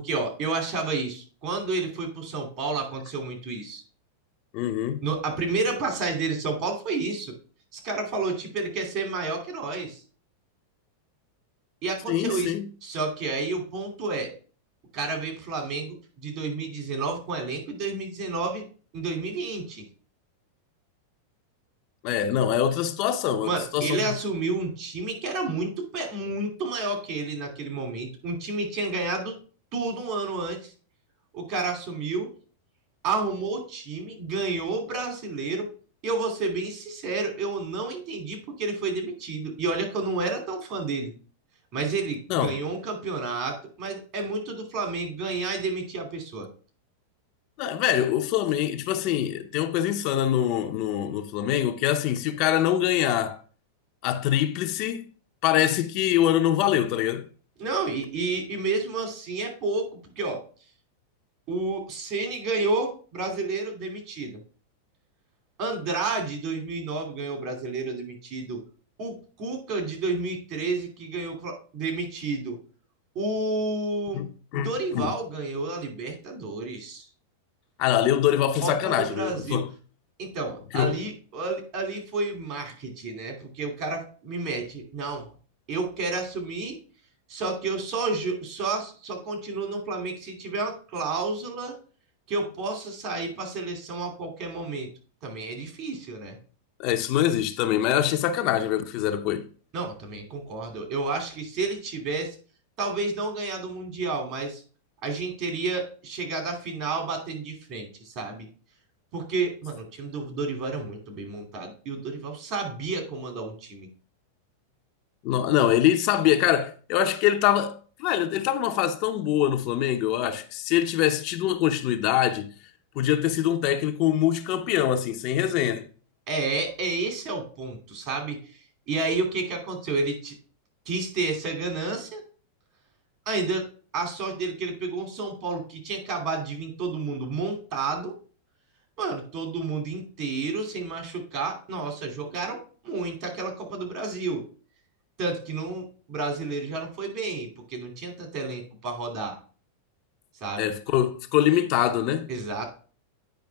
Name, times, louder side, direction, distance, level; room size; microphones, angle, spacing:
voice 1, 0.0-3.8 5.0-7.3 7.7-10.0 11.8-12.5 12.8-14.3 14.9-18.7 18.9-19.8 23.4-29.3 29.7-30.7 31.3-32.3 33.0-35.7 36.0-41.1 41.7-46.5 57.6-60.4 61.5-64.4 65.6-68.6 69.0-72.6 73.1-74.3 74.5-77.1 78.6-79.6 80.2-85.3 85.7-86.8 87.3-91.8 92.3-94.9 95.2-96.4 99.7-102.4 102.8-104.6 105.0-108.5 109.1-113.9 126.3-128.4 128.9-130.3 130.9-132.2 133.3-133.7 133.9-138.2 139.0-144.4 145.2-149.4 150.4-150.7 152.3-152.7, right 3 dB, 45° right, 2.7 m, -30 dB
voice 2, 4.5-5.0 12.1-12.7 22.0-24.2 42.3-42.6 47.6-53.4 54.0-55.0 55.4-57.3 74.1-74.3 74.5-75.1 77.8-79.7 80.7-81.0 96.8-99.5 115.2-122.5 123.0-125.9 150.6-152.3, left 11 dB, 50° left, 0.7 m, -24 dB
9.1 x 5.1 x 3.5 m
hypercardioid pair, 130°, 0 cm